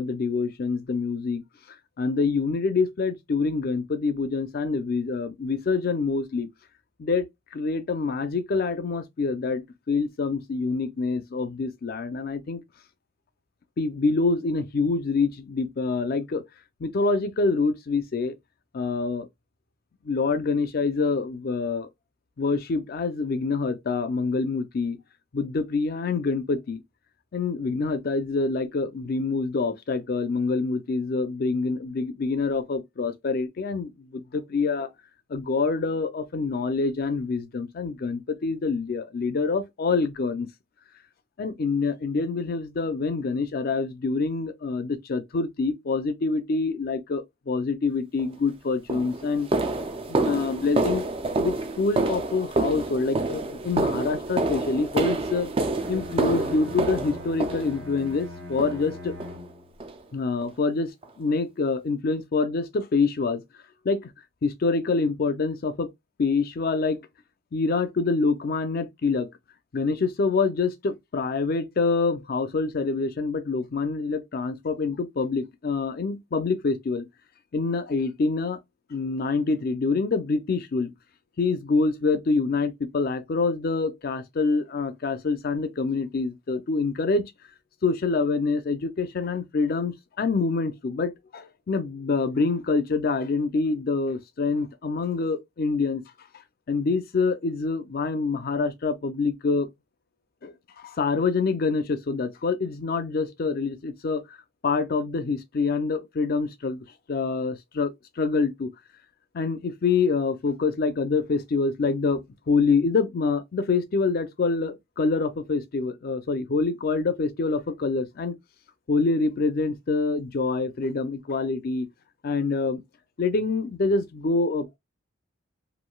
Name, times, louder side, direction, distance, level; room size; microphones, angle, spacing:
voice 1, 0.0-1.4 2.0-6.5 7.0-12.6 13.8-16.4 16.8-18.3 18.7-19.3 20.0-21.9 22.4-25.0 25.3-26.8 27.3-34.9 35.3-40.5 41.4-49.5 50.1-51.1 51.4-55.5 55.9-59.2 60.1-63.4 63.8-64.1 64.4-65.9 66.2-67.1 67.5-69.3 69.7-77.1 77.5-78.6 78.9-80.9 81.4-87.3 87.8-96.0 96.7-99.7 100.4-104.2 104.6-108.7 109.3-118.4 118.9-121.9 122.2-122.8 123.2-124.8, left 4 dB, 45° left, 0.4 m, -26 dB
sound 1, 48.2-48.3 48.9-58.1 58.6-58.9 59.2-59.4 59.8-60.0 60.4-60.5 61.0-61.1, right 2 dB, 25° right, 0.4 m, -28 dB
Bowed string instrument, 55.8-59.8, left 2 dB, 60° right, 1.0 m, -41 dB
3.1 x 2.6 x 2.2 m
head